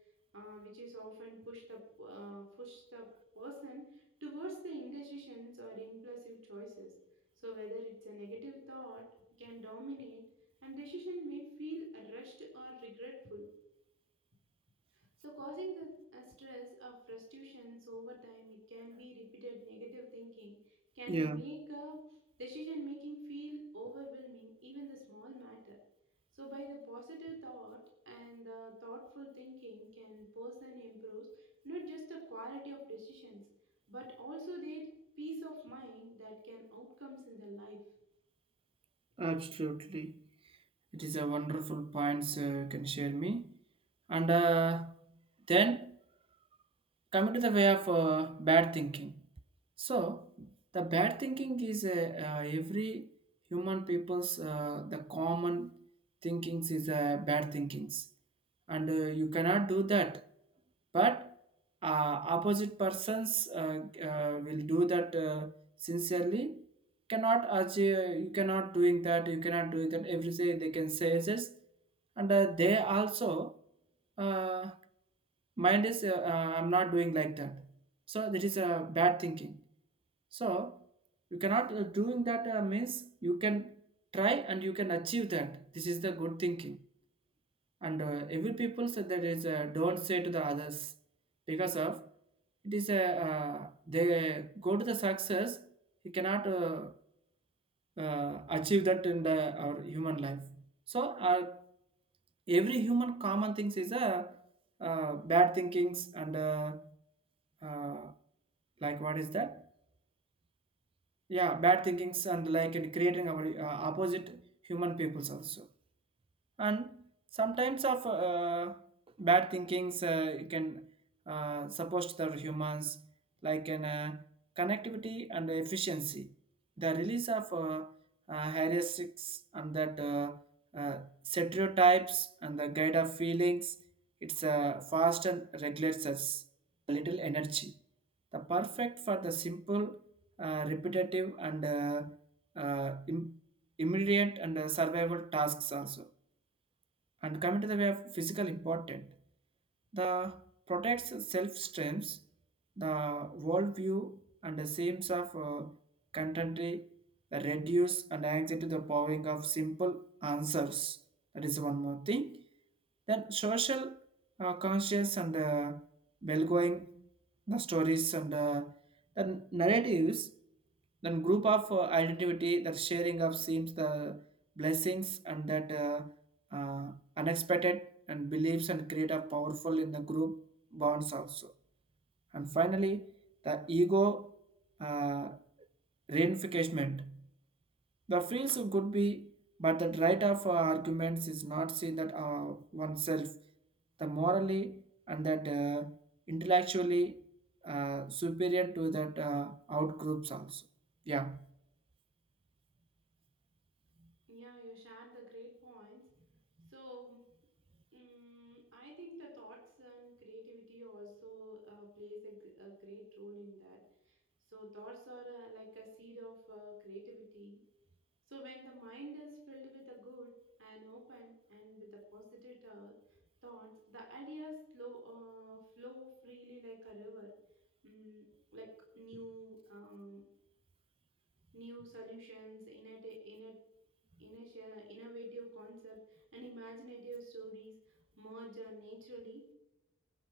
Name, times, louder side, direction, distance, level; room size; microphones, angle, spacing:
voice 1, 0.3-6.9 7.4-9.1 9.4-10.3 10.6-13.5 15.2-20.6 21.0-22.0 22.4-25.8 26.3-33.4 33.9-34.9 35.2-37.8 113.5-113.8 204.3-206.1 206.7-207.2 207.9-213.8 214.5-217.6 218.3-220.3 220.6-222.9 223.4-227.3 227.8-230.2 231.5-233.6 234.2-236.0 236.3-237.7 238.1-239.6, right 1 dB, 70° right, 3.8 m, -48 dB
voice 2, 21.1-21.4 39.2-40.1 40.9-43.6 44.1-45.0 45.5-46.0 47.1-49.2 49.8-53.1 53.5-55.7 56.2-58.1 58.7-60.2 60.9-61.3 61.8-65.5 65.8-66.6 67.1-71.5 72.2-73.6 74.2-74.8 75.6-77.7 78.1-79.6 80.3-80.8 81.3-83.8 84.1-86.8 87.8-90.9 91.5-92.1 92.6-95.7 96.0-96.9 98.0-100.6 100.9-101.7 102.5-104.4 104.8-106.9 107.6-108.1 108.8-109.6 111.3-115.7 116.6-117.1 117.3-118.9 119.2-120.9 121.3-123.0 123.4-124.2 124.6-126.3 126.8-127.9 128.3-130.4 130.7-133.7 134.2-136.4 136.9-137.7 138.3-140.0 140.4-142.2 142.6-143.4 143.8-146.1 147.2-149.1 149.9-152.2 152.8-155.8 156.1-156.9 157.3-161.0 161.3-162.4 163.1-164.0 164.4-165.9 166.2-167.0 167.5-168.8 169.2-170.3 171.0-174.2 174.6-176.2 176.5-180.4 180.7-181.5 182.3-183.1 183.4-184.3 184.8-185.4 186.1-187.2 188.1-189.3 189.6-193.4 194.0-196.0 196.3-197.2 197.6-200.6 201.1-201.5, right 3 dB, 25° right, 0.4 m, -32 dB
19.0 x 11.0 x 4.5 m
head